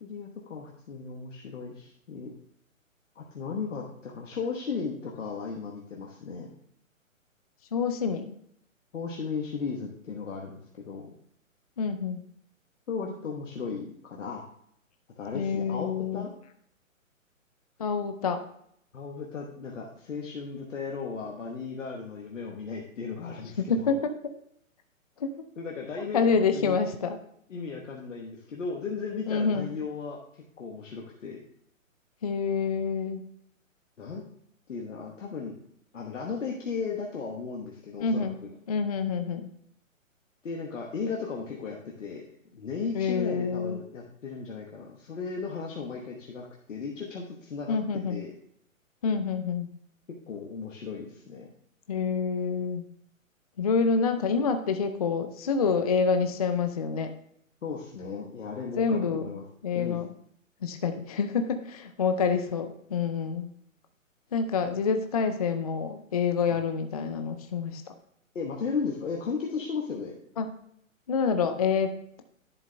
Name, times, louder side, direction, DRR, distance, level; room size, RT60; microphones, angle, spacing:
voice 1, 0.0-2.3 3.1-6.6 8.9-11.1 12.9-14.4 15.2-16.3 18.9-24.0 25.6-26.8 27.5-31.4 34.0-34.2 34.7-35.5 35.9-38.5 40.4-42.2 42.5-47.8 48.1-48.3 50.3-51.5 57.6-59.4 59.7-60.0 64.6-64.7 66.5-66.6 68.3-70.1, left 5 dB, 65° left, -1 dB, 1.3 m, -36 dB
voice 2, 7.7-8.4 11.8-12.2 15.3-16.3 17.8-18.4 23.6-24.0 25.2-25.3 26.1-27.2 29.3-29.7 32.2-33.2 38.0-38.4 38.7-39.5 42.9-43.8 47.7-48.2 49.0-49.7 51.9-52.8 53.6-57.1 58.8-59.4 59.6-60.1 60.6-63.5 64.3-67.8 70.4-70.5 71.1-72.2, left 5 dB, 30° left, 8 dB, 0.4 m, -27 dB
10.5 x 7.4 x 2.2 m, 0.70 s
figure-of-eight pair, 125°, 40 cm